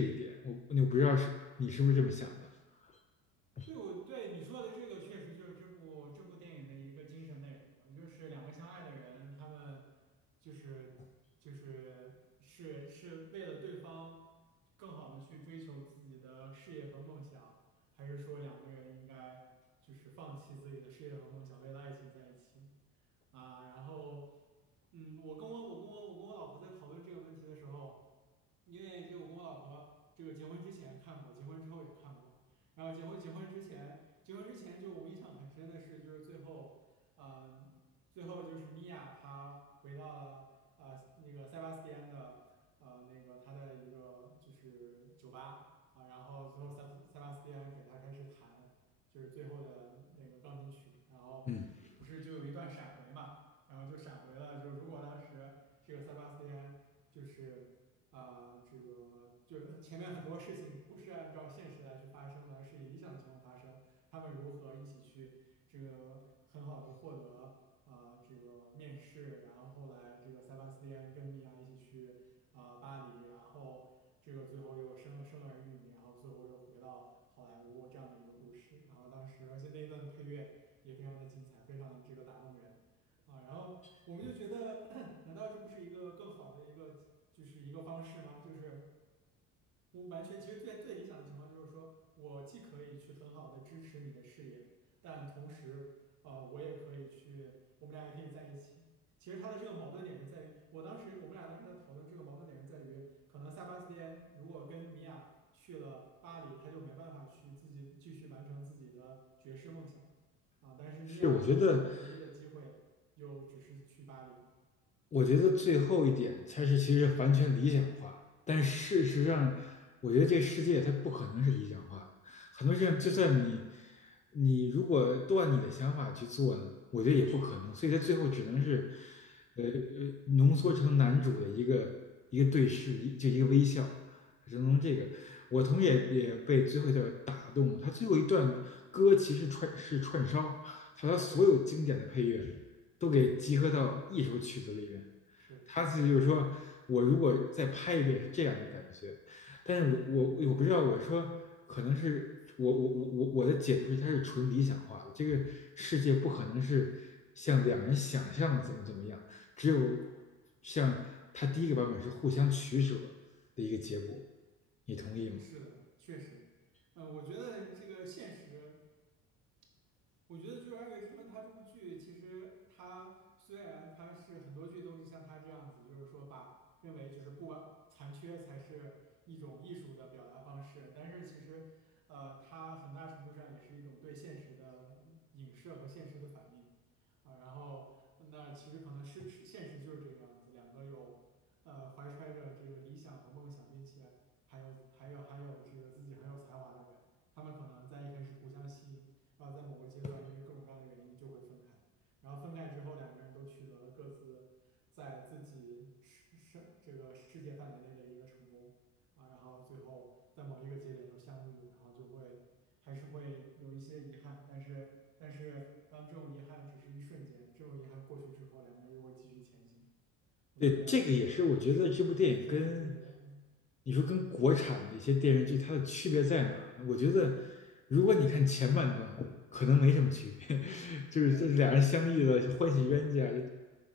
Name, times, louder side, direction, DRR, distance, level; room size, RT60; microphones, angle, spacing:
voice 1, 0.0-1.3 1.6-2.4 3.6-3.7 51.5-51.6 111.2-112.0 115.1-118.2 118.5-123.9 124.3-131.9 132.3-133.9 134.5-142.6 143.0-145.0 145.7-151.3 151.7-152.3 152.6-157.1 157.4-160.0 160.6-163.1 163.6-164.2 164.9-165.4 220.6-222.9 223.9-227.6 227.9-233.5, left 5 dB, 25° left, 5 dB, 0.4 m, -30 dB
voice 2, 3.7-9.9 10.4-11.0 11.4-14.2 14.8-17.6 18.0-19.4 19.8-22.7 23.3-24.3 24.9-28.0 28.7-29.9 30.2-32.3 32.8-36.8 37.2-37.7 38.1-40.5 40.8-42.4 42.8-45.6 45.9-48.7 49.1-51.5 51.8-53.3 53.7-55.6 55.8-56.8 57.1-57.7 58.1-63.8 64.1-65.4 65.7-67.6 67.9-72.2 72.5-73.8 74.2-77.1 77.4-80.5 80.8-82.8 83.3-83.8 84.1-87.0 87.3-88.8 89.9-94.6 95.0-95.9 96.2-98.9 99.2-110.1 110.6-112.8 113.2-114.5 141.3-141.5 145.4-145.6 150.6-150.7 165.3-166.5 166.9-168.8 170.3-176.5 176.8-179.0 179.3-181.7 182.1-186.7 187.2-191.2 191.6-194.2 194.5-197.0 197.4-199.1 199.4-201.8 202.2-204.5 204.9-208.7 209.2-212.4 212.8-214.9 215.2-219.9 220.5-221.9 222.5-223.5 231.2-231.5, right 4 dB, 65° right, 2 dB, 1.2 m, -49 dB
6.2 x 3.2 x 5.0 m, 1.3 s
cardioid pair, 110°, 33 cm